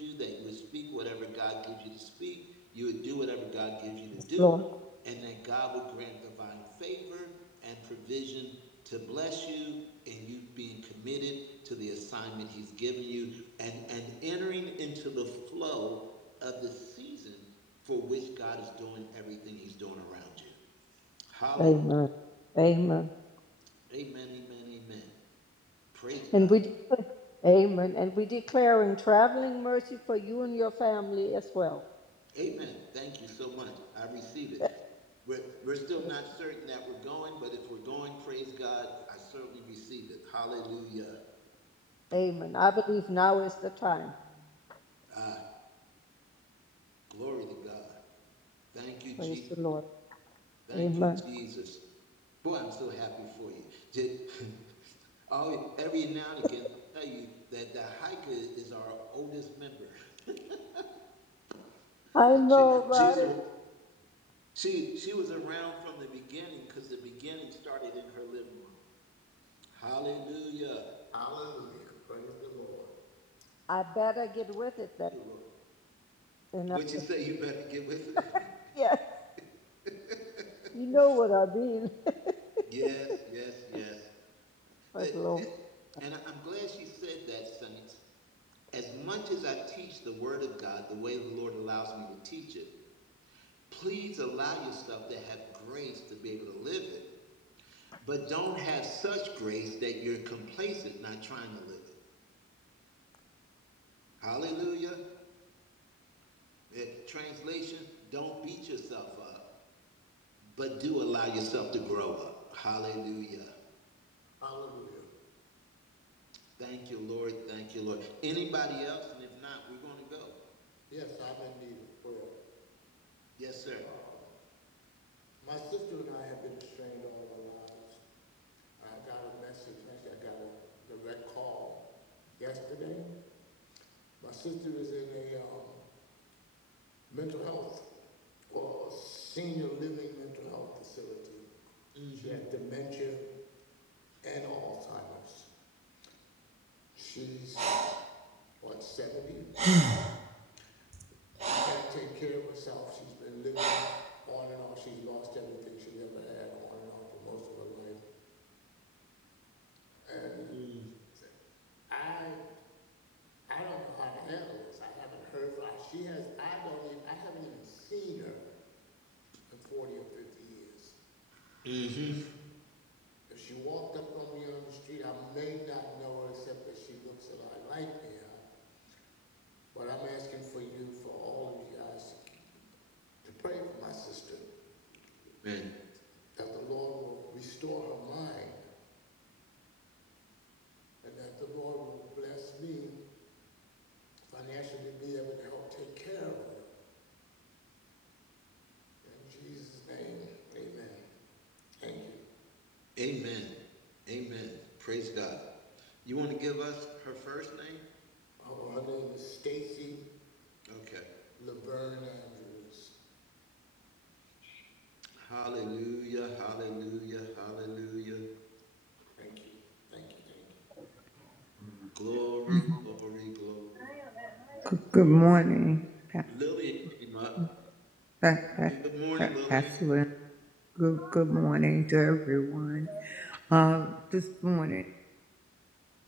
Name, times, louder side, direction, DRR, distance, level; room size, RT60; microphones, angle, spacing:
voice 1, 0.0-2.4 2.7-4.5 5.0-7.3 7.6-8.5 8.9-9.8 10.1-11.4 11.6-16.0 16.4-17.4 17.8-20.6 21.3-21.8 23.9-25.1 25.9-26.5 32.3-34.6 35.3-41.2 45.1-45.4 47.1-47.9 48.7-49.4 50.7-51.8 52.4-54.5 54.8-54.9 55.3-56.6 56.9-60.9 62.1-62.2 62.5-62.6 62.9-63.3 64.6-68.8 69.7-70.8 75.1-75.4 76.6-78.4 79.8-80.7 82.7-84.1 85.0-85.5 86.0-88.0 88.7-92.7 93.3-97.0 97.6-101.8 104.2-105.0 106.7-109.4 110.4-113.5 116.6-120.3 123.4-123.9 141.9-142.4 160.5-160.9 171.5-172.3 185.4-185.7 203.0-203.5 204.1-205.4 205.8-207.8 210.6-211.1 215.1-218.2 221.9-223.6 225.0-225.4 226.3-226.7 227.0-227.3 228.7-229.8, right 2 dB, 75° right, 4 dB, 4.1 m, -38 dB
voice 2, 21.6-22.1 22.5-23.1 26.1-27.0 27.4-31.8 34.6-34.7 42.1-44.1 49.2-49.8 50.7-51.2 62.1-63.3 73.7-75.1 76.5-76.8 78.7-79.0 80.7-81.9 82.3-82.4 84.9-85.4, left 2 dB, 20° left, 12 dB, 0.7 m, -26 dB
voice 3, 71.1-72.9 114.4-115.1 120.9-122.3 123.8-124.2 125.4-128.0 128.8-130.6 130.9-131.8 132.4-133.2 133.7-133.8 134.2-135.8 137.1-137.8 138.5-141.4 142.1-143.3 144.2-145.5 146.0-146.1 146.9-147.8 148.6-149.5 150.6-150.8 151.4-154.0 154.3-158.0 159.9-160.6 161.2-161.3 161.9-162.5 163.5-168.5 169.5-170.9 173.3-178.5 179.7-182.6 183.2-184.4 185.2-185.3 186.3-188.7 191.0-193.0 194.3-196.7 199.0-201.1 201.8-202.2 208.4-210.1 211.4-212.9 214.4-214.6 219.2-219.6 219.9-220.5, left 1 dB, 70° left, 4 dB, 5.3 m, -42 dB
Breathing, 147.6-148.1 149.3-149.4 149.5-150.2 150.9-152.0 153.5-154.1, right 3 dB, 35° right, 1.6 m, -29 dB
voice 4, 222.5-222.8 223.8-226.2 227.4-227.5 228.2-228.7 229.2-230.1 230.8-234.8, right 1 dB, 10° right, 10 dB, 0.8 m, -27 dB
27.5 x 18.0 x 7.9 m, 1.2 s
head